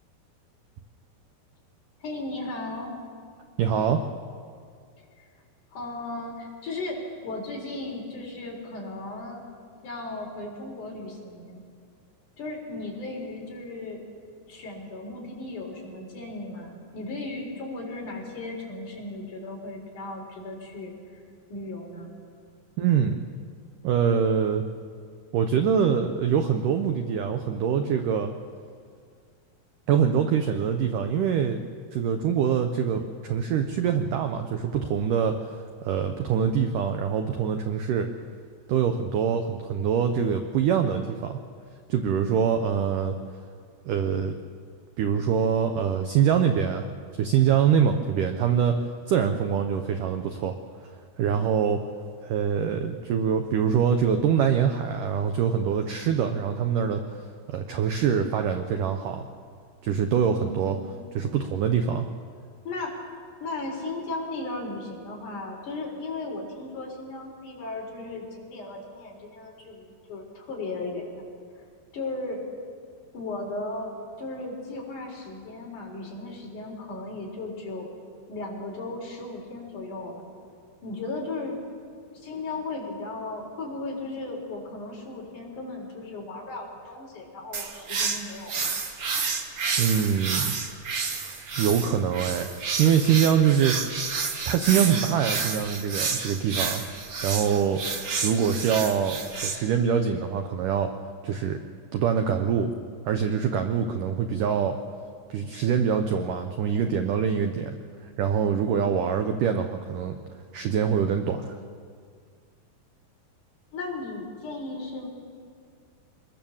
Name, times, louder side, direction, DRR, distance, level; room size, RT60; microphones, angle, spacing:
voice 1, 2.0-3.0 5.0-5.3 5.7-9.4 9.8-11.6 12.4-14.0 14.5-20.9 21.5-22.1 60.2-61.2 62.6-63.0 63.4-71.0 71.9-72.4 73.1-77.9 78.3-80.2 80.8-81.6 82.2-88.5 113.7-115.1, left 2 dB, 45° left, -1 dB, 5.5 m, -36 dB
voice 2, 3.6-4.0 22.8-23.2 23.8-24.7 25.3-28.3 29.9-31.7 31.9-35.4 35.8-38.1 38.7-41.4 41.9-43.2 43.9-44.4 45.0-46.9 47.1-50.6 51.2-51.8 52.2-57.2 57.5-59.3 59.8-60.8 61.1-62.1 89.8-90.5 91.6-94.0 94.5-97.8 98.2-100.9 101.2-101.6 101.9-102.7 103.1-104.8 105.3-107.8 108.2-110.2 110.5-111.6, right 7 dB, 80° right, 6 dB, 1.9 m, -24 dB
sound 1, 87.5-99.5, right 5 dB, 60° right, 1.4 m, -30 dB
26.0 x 21.0 x 7.3 m, 2.1 s
omnidirectional pair, 5.0 m